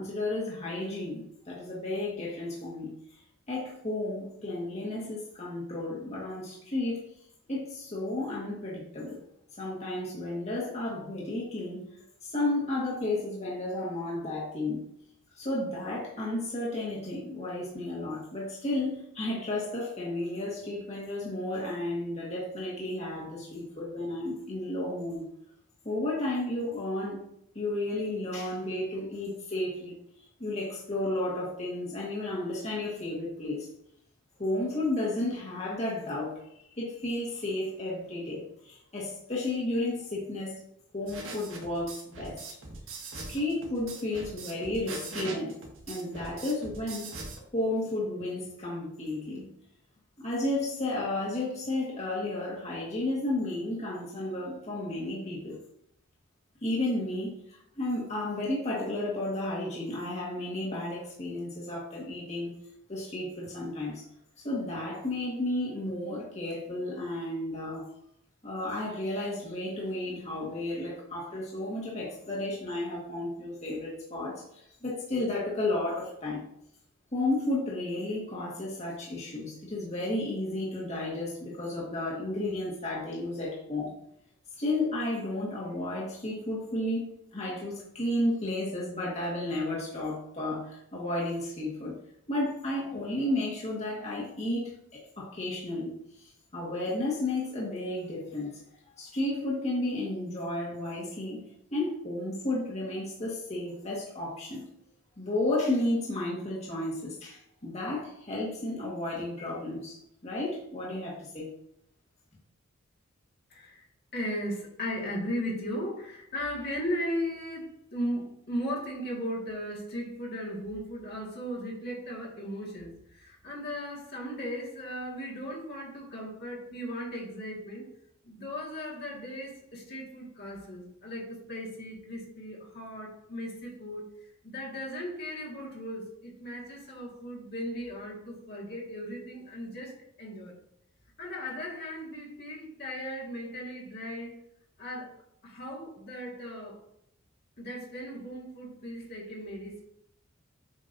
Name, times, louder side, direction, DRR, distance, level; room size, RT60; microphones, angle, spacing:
voice 1, 0.0-3.2 3.5-7.0 7.5-9.2 9.5-11.8 12.2-14.8 15.4-25.2 25.9-27.2 27.6-29.9 30.4-33.7 34.4-40.6 40.9-42.4 43.1-45.6 45.9-47.2 47.5-49.5 50.2-55.6 56.6-62.5 62.9-64.1 64.4-67.9 68.4-76.4 77.1-84.0 84.6-92.0 92.3-98.6 99.0-101.4 101.7-104.7 105.2-111.5, left 1 dB, 35° left, -5 dB, 1.6 m, -33 dB
sound 1, 41.1-47.4, right 3 dB, 75° right, 1.4 m, -41 dB
voice 2, 113.5-113.9 114.1-127.9 128.2-139.9 140.2-140.5 141.2-144.4 144.8-146.8 147.6-149.8, equal, 50° left, -3 dB, 1.8 m, -37 dB
7.9 x 5.3 x 2.6 m, 0.73 s
head